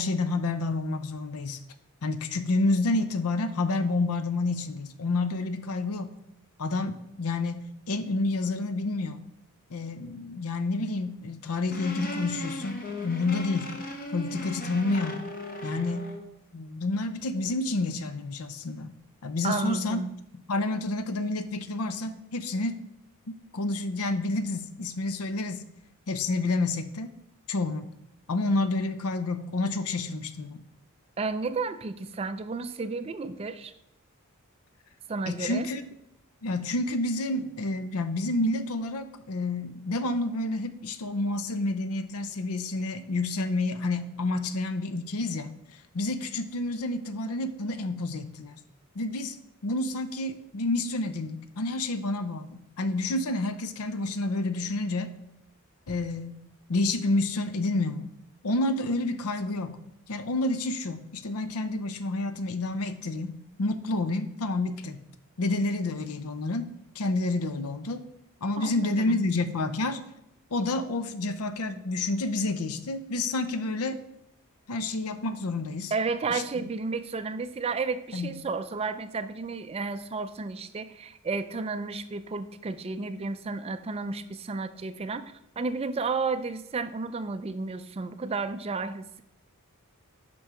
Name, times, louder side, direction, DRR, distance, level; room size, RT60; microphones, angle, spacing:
voice 1, 0.0-1.6 2.0-6.2 6.6-9.3 9.7-13.7 14.1-15.2 15.6-16.1 16.5-18.9 19.2-20.0 20.5-22.7 23.5-25.7 26.1-27.1 27.5-27.9 28.3-30.6 35.3-35.8 36.4-45.5 45.9-48.6 49.0-49.4 49.6-55.2 55.9-56.3 56.7-58.1 58.4-59.8 60.1-65.0 65.4-66.7 67.0-68.0 68.4-70.0 70.5-74.0 74.7-75.9 76.3-76.4 78.1-78.3, left 2 dB, 80° left, 11 dB, 0.6 m, -29 dB
sound 1, 11.7-16.2, left 1 dB, 40° left, 0.9 m, -37 dB
voice 2, 19.4-20.1 31.2-33.7 35.1-35.7 68.6-69.2 75.9-89.2, right 4 dB, 25° right, 11 dB, 0.3 m, -32 dB
6.5 x 5.3 x 4.8 m, 0.80 s
head